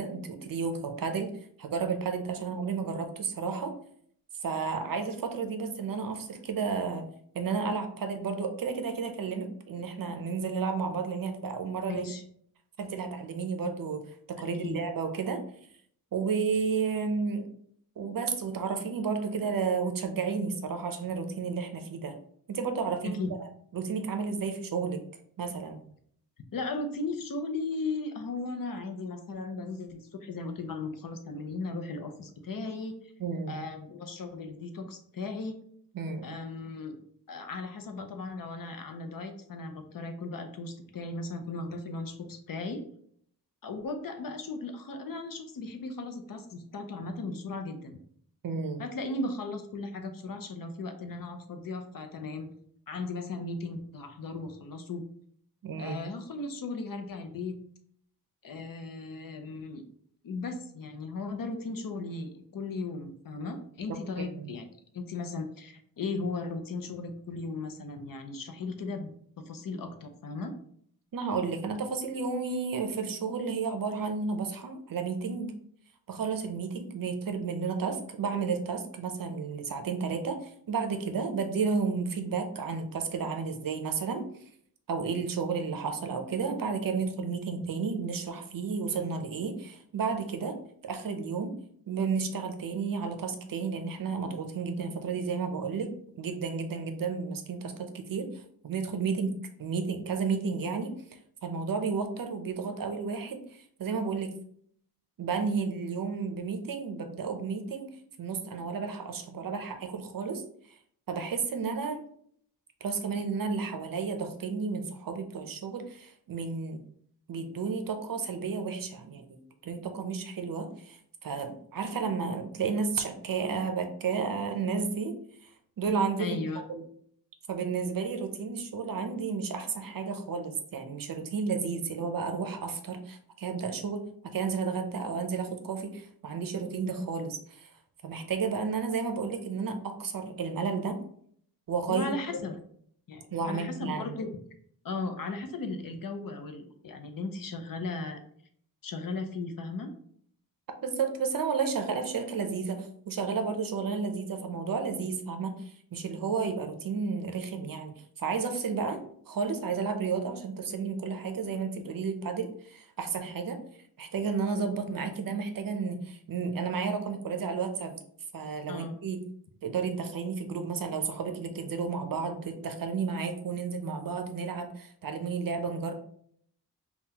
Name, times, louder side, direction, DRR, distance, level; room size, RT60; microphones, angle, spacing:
voice 1, 0.0-1.3 1.6-3.8 4.4-7.0 7.3-12.1 12.8-15.4 16.1-17.5 18.0-22.1 22.5-23.2 23.7-25.0 25.4-25.8 33.2-33.6 35.9-36.3 48.4-48.8 55.6-56.0 64.2-64.5 71.1-75.5 76.1-84.2 84.9-90.6 90.8-91.5 91.9-98.3 98.6-99.3 99.6-100.9 101.4-104.3 105.2-107.9 108.2-110.4 111.1-112.1 112.8-116.8 117.3-119.2 119.6-125.2 125.8-126.4 126.7-126.8 127.5-137.7 138.0-141.0 141.7-142.4 143.3-144.1 150.8-155.5 155.9-163.6 164.0-167.9 168.3-169.2 169.6-175.9, right 5 dB, 60° right, 6 dB, 0.6 m, -32 dB
voice 2, 11.9-12.2 14.6-14.8 23.0-23.3 26.5-33.0 33.5-35.6 36.2-37.0 37.3-42.8 43.6-48.0 48.8-52.5 52.9-55.0 55.8-57.6 58.4-59.9 60.2-64.7 64.9-70.5 126.2-126.6 141.9-142.6 143.1-144.4 144.8-148.2 148.8-149.9 168.7-168.9, left 3 dB, 60° left, 7 dB, 0.6 m, -36 dB
5.5 x 2.3 x 2.8 m, 0.63 s
wide cardioid pair, 180°, 38 cm